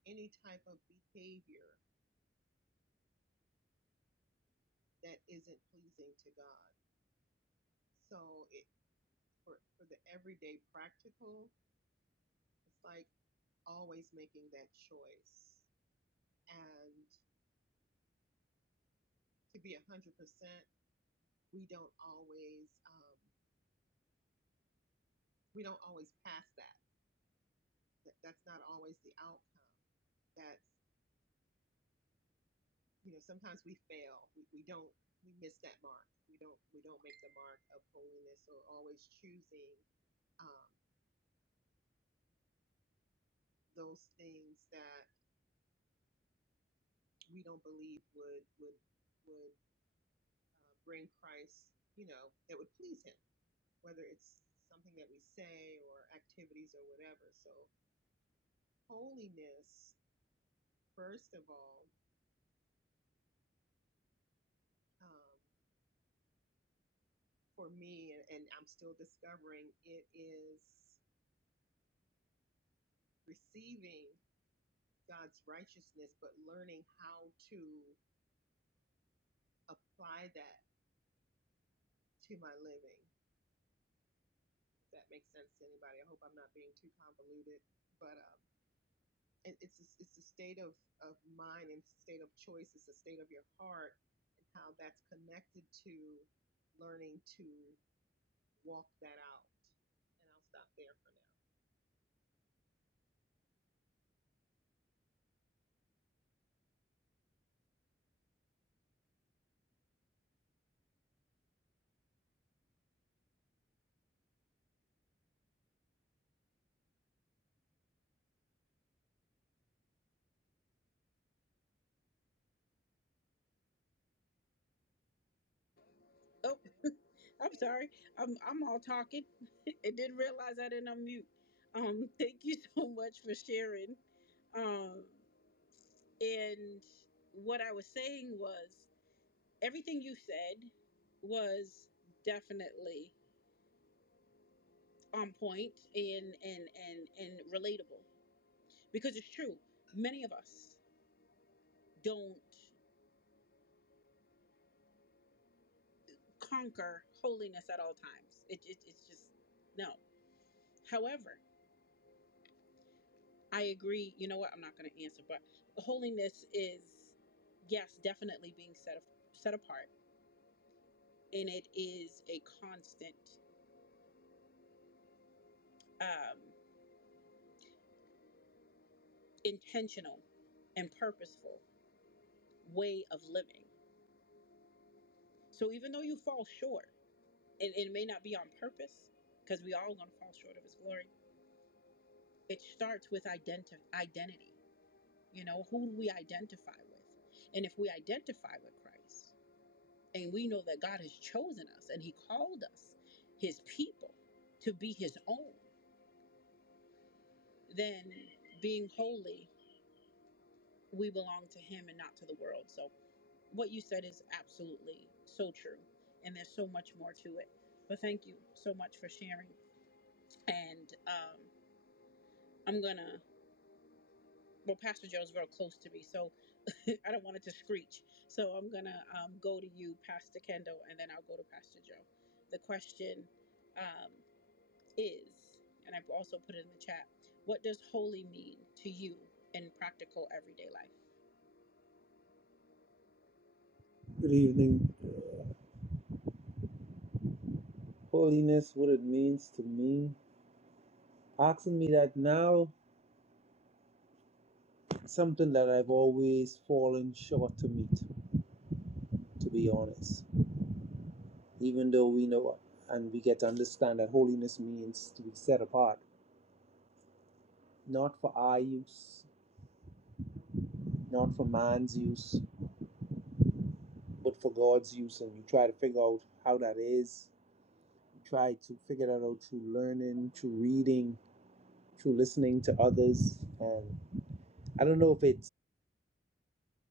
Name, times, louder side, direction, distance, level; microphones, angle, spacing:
voice 1, 0.1-1.8 5.0-6.7 8.1-8.6 9.5-11.5 12.8-13.1 13.7-15.5 16.5-17.1 19.5-20.7 21.5-23.2 25.5-26.8 28.1-29.7 30.4-30.6 33.0-34.9 35.2-39.8 40.4-40.7 43.8-45.1 47.2-48.8 49.2-49.6 50.6-51.7 52.0-53.2 53.8-54.3 54.7-57.7 58.9-59.9 61.0-61.9 65.0-65.4 67.6-70.6 73.3-74.2 75.1-78.0 79.7-80.6 82.2-83.1 84.9-87.6 88.0-88.4 89.4-94.0 94.5-96.3 96.7-97.8 98.6-99.4 100.2-101.1 127.5-127.6, right 2 dB, 60° right, 6.8 m, -56 dB
voice 2, 125.8-131.3 131.7-134.3 134.5-135.2 136.2-137.0 137.3-138.7 139.6-140.7 141.2-141.9 142.2-143.1 144.3-144.4 144.7-148.2 148.7-149.6 149.9-150.7 151.8-152.7 155.0-155.1 156.1-159.3 159.7-161.6 162.0-181.7 182.0-244.2, left 2 dB, 55° left, 2.7 m, -44 dB
voice 3, 244.1-245.5 245.9-250.1 251.4-252.7 254.9-258.4 258.7-261.2 261.5-262.6 262.9-266.0 267.9-269.2 270.2-272.7 273.0-277.3 278.2-281.2 282.0-284.2 284.6-285.5, right 2 dB, 35° right, 1.1 m, -31 dB
head